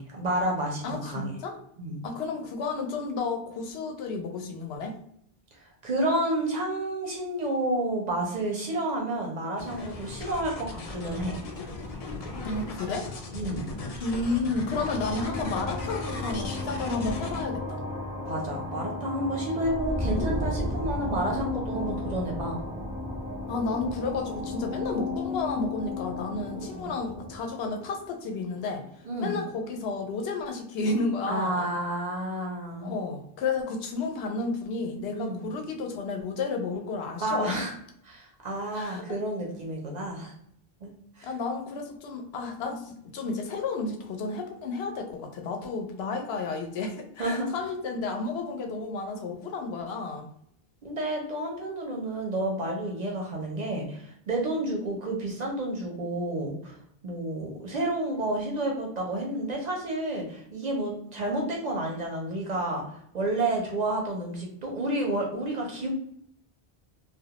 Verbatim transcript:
마라 맛이 더 아, 강해. 진짜? 음. 아, 그럼 그거는 좀 더 고수들이 먹을 수 있는 거네? 그런 향신료 맛을 싫어하면 마라샹궈도 싫어할 것 같기는 해. 음, 그래? 음. 음, 그러면 나는 한번 마라탕 한번 시작을 한번 해봐야겠다. 맞아. 마라탕 한번 시도해보고 괜찮다 싶으면 마라샹궈도 한번 도전해봐. 아, 나는 그래가지고 진짜 맨날 먹던 거 하나 먹으니까 나는 친구랑 자주 가는 파스타 집이 있는데 응. 맨날 거기서 로제만 시키는 거야. 아. 어. 그래서 그 주문 받는 분이 내가 응. 고르기도 전에 로제를 먹을 걸 아셔. 아, 아 그런 느낌이구나. 아, 나는 그래서 좀, 아, 난 좀 이제 새로운 음식 도전해보긴 해야 될 것 같아. 나도 나이가 야 이제 삼십 대인데 안 먹어본 게 너무 많아서 억울한 거야. 근데 또 한편으로는 너 말도 이해가 가는 게 내 돈 주고 그 비싼 돈 주고 뭐 새로운 거 시도해봤다고 했는데 사실 이게 뭐 잘못된 건 아니잖아. 우리가 원래 좋아하던 음식도 우리 월- 우리가 기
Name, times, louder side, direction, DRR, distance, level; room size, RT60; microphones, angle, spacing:
voice 1, 0.0-1.3 1.8-2.0 5.8-11.4 13.3-13.7 18.3-22.6 26.5-26.9 29.0-29.4 31.3-32.9 35.1-35.5 37.2-37.7 38.0-40.3 40.8-40.9 41.2-41.3 47.2-47.5 50.8-56.8 57.0-62.8 63.1-65.9, right 1 dB, 50° right, -1 dB, 0.6 m, -30 dB
voice 2, 0.8-1.6 2.0-5.0 12.4-13.1 14.0-17.8 23.5-28.8 29.2-31.7 32.8-37.6 38.7-39.0 41.2-50.3, left 3 dB, 85° left, 3 dB, 0.8 m, -32 dB
sound 1, 9.6-17.5, left 2 dB, 55° left, 0.4 m, -38 dB
sound 2, 14.7-28.9, left 2 dB, 5° right, 0.6 m, -34 dB
2.2 x 2.1 x 2.8 m, 0.70 s
omnidirectional pair, 1.0 m